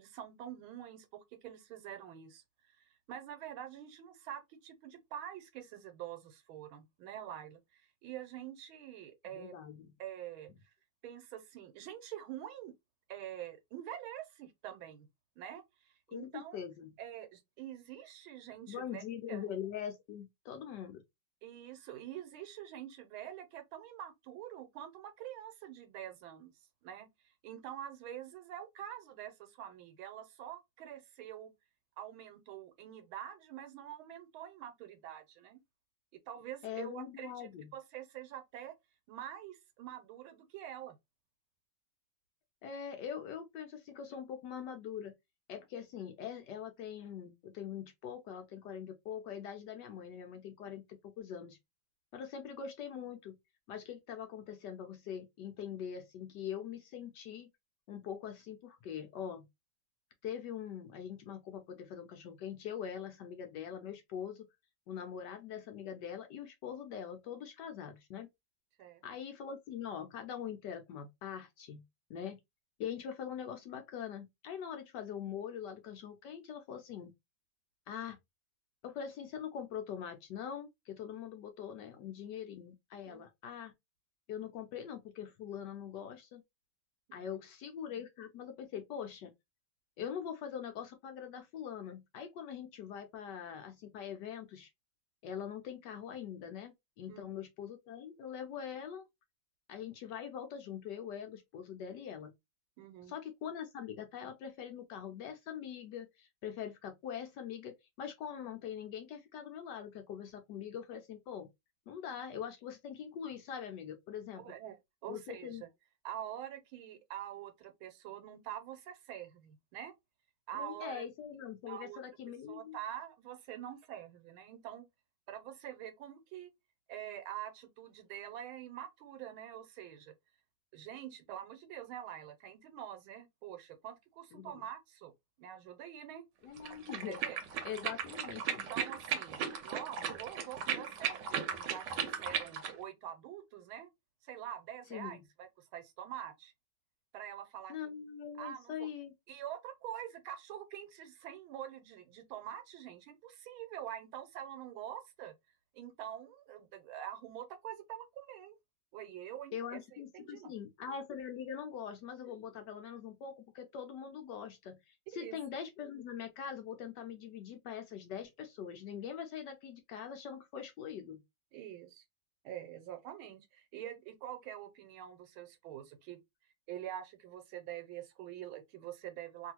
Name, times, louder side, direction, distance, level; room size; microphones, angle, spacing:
voice 1, 0.0-9.5 10.0-10.5 11.0-12.7 13.1-15.1 15.4-16.6 17.0-19.0 19.3-19.4 21.4-26.5 26.8-27.1 27.4-31.5 32.0-35.6 36.3-38.7 39.1-41.0 68.8-69.0 83.1-83.2 87.1-87.4 97.1-97.2 102.8-103.2 114.3-115.7 116.0-119.9 120.5-121.1 121.7-122.0 122.5-124.9 125.3-126.5 126.9-130.1 130.7-135.1 135.4-136.2 137.1-137.4 138.5-143.9 144.2-146.5 147.1-147.7 148.3-148.9 149.3-155.3 155.7-158.6 158.9-159.8 160.1-160.5 165.2-165.4 171.5-172.0 172.4-176.2 176.7-179.5, right 11 dB, 85° right, 1.5 m, -46 dB
voice 2, 9.3-9.9 16.1-17.0 18.7-21.0 36.6-37.7 42.6-45.1 45.5-51.6 52.1-53.3 53.7-57.5 57.9-59.4 60.2-64.5 64.9-68.3 69.0-71.8 72.1-72.4 72.8-77.1 77.9-78.2 78.8-83.7 84.3-86.4 87.1-89.3 90.0-94.7 95.2-99.1 99.7-102.3 103.1-111.5 111.9-114.5 115.1-115.6 120.5-122.8 134.3-134.6 136.4-137.2 137.6-138.6 144.9-145.2 147.7-149.1 159.5-171.2, left 8 dB, 70° left, 1.1 m, -43 dB
sound 1, 136.6-142.8, right 8 dB, 70° right, 1.2 m, -37 dB
3.1 x 2.7 x 2.8 m
omnidirectional pair, 2.2 m